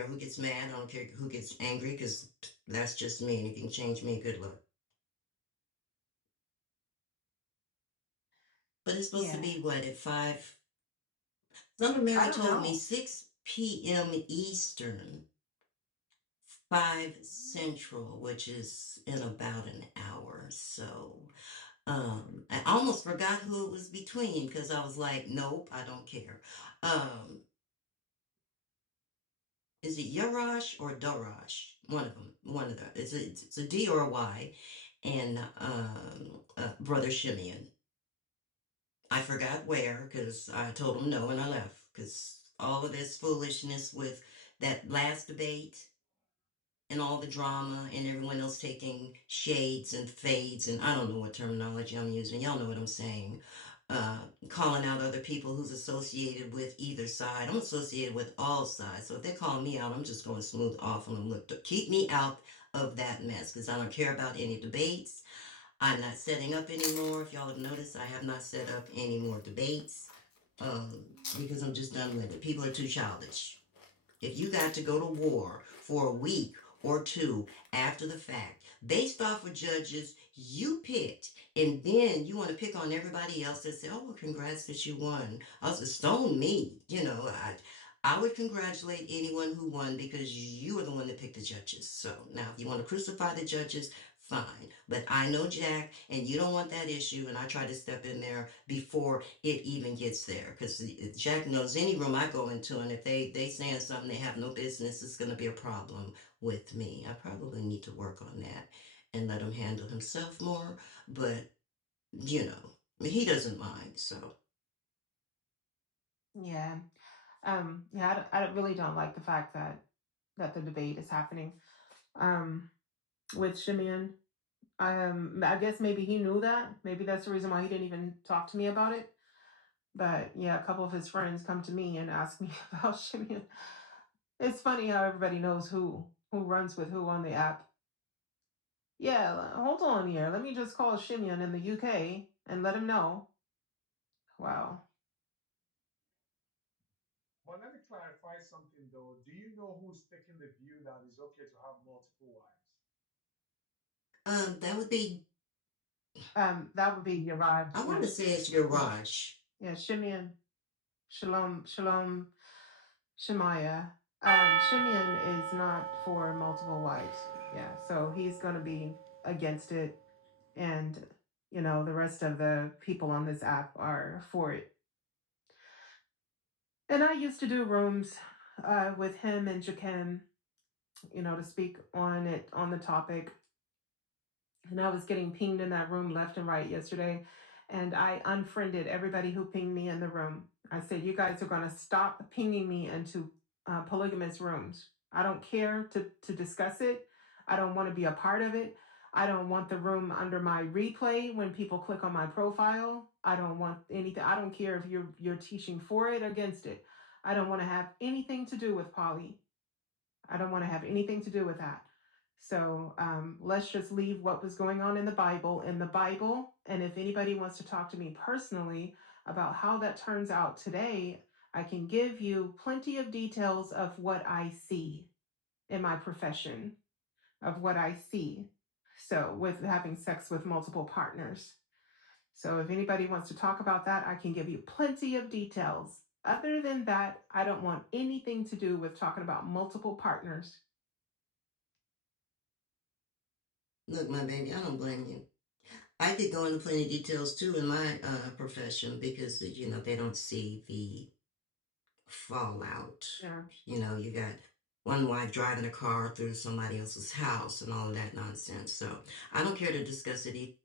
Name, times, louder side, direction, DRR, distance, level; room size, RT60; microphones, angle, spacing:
voice 1, 0.0-2.2 2.7-4.5 8.9-10.5 11.8-15.2 16.7-27.4 29.8-37.7 39.1-45.8 46.9-70.2 70.6-71.1 71.3-73.5 74.2-111.4 112.1-112.7 113.0-114.3 154.3-155.2 156.1-156.3 157.7-159.3 243.9-245.2 245.6-251.0 252.1-254.3 254.8-260.5, left 4 dB, 65° left, -1 dB, 1.2 m, -35 dB
voice 2, 9.2-9.5 12.2-12.8 116.3-119.8 120.4-121.8 122.1-122.6 123.3-124.1 124.8-129.0 129.4-129.5 129.9-134.0 134.4-136.1 136.3-137.5 139.0-143.2 144.4-144.8 156.3-158.0 158.7-158.8 159.6-160.3 161.1-162.9 163.2-163.9 164.2-167.2 167.5-168.9 169.2-169.9 170.6-171.1 171.5-174.6 175.6-176.0 176.9-180.2 181.1-183.2 184.6-190.4 190.7-193.3 193.7-194.8 195.1-209.3 210.3-211.8 212.4-221.2 221.5-225.0 225.7-226.7 227.4-228.5 228.9-231.5 232.0-235.9 236.2-240.6 253.2-253.5, left 4 dB, 35° left, 3 dB, 0.4 m, -34 dB
voice 3, 17.4-17.9 71.0-71.6 147.4-152.5, right 2 dB, 15° left, -3 dB, 1.8 m, -54 dB
sound 1, 66.1-78.4, left 4 dB, 85° left, 0.7 m, -48 dB
Percussion, 164.3-168.9, right 9 dB, 40° right, 0.4 m, -33 dB
3.3 x 2.5 x 3.5 m, 0.28 s
wide cardioid pair, 150°, 33 cm